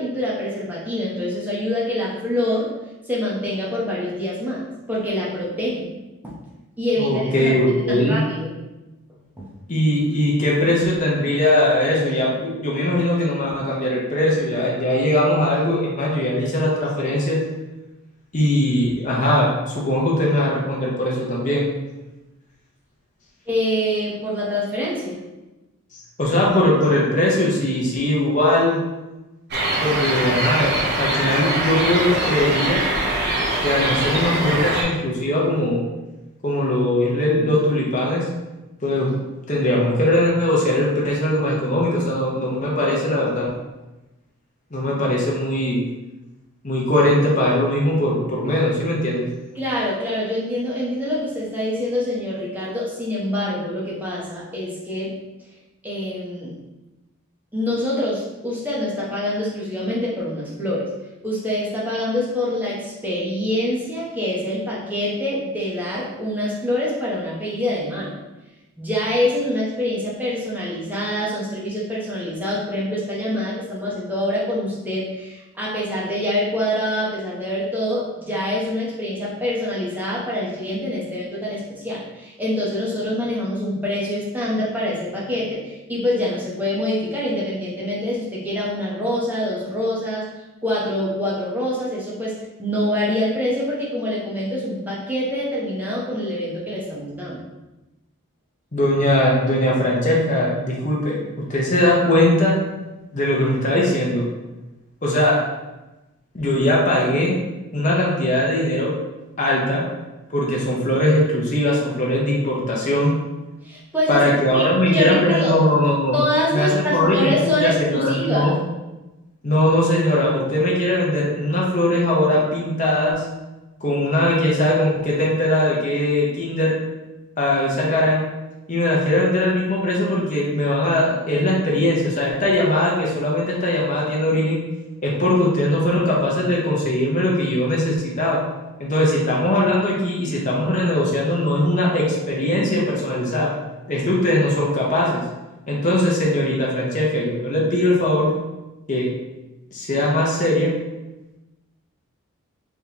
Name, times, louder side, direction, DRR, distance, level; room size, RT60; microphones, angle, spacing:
voice 1, 0.0-2.7 3.1-5.9 6.8-7.5 7.9-8.5 9.4-9.5 23.5-25.2 49.5-55.1 55.8-56.5 57.5-60.9 61.2-68.2 68.8-90.3 90.6-92.3 92.6-97.4 113.6-114.2 114.5-115.6 116.1-118.5, left 1 dB, 10° right, -6 dB, 0.9 m, -25 dB
voice 2, 7.0-8.2 9.7-17.4 18.3-21.7 26.2-28.8 29.8-32.8 33.6-35.8 36.4-38.3 38.8-39.1 39.5-43.5 44.7-45.8 46.6-49.3 98.7-101.2 101.5-102.6 103.1-104.2 105.0-105.4 106.3-107.4 107.7-108.9 109.4-109.8 110.3-113.2 114.1-116.2 116.5-118.5 119.4-123.2 123.8-126.7 127.4-128.2 128.7-134.6 135.0-138.4 138.8-143.5 143.9-145.2 145.7-148.3 148.9-149.1 149.7-150.7, left 1 dB, 35° left, -3 dB, 0.8 m, -20 dB
sound 1, 29.5-34.8, right 1 dB, 50° right, 0.8 m, -22 dB
4.2 x 3.5 x 2.9 m, 1.1 s
head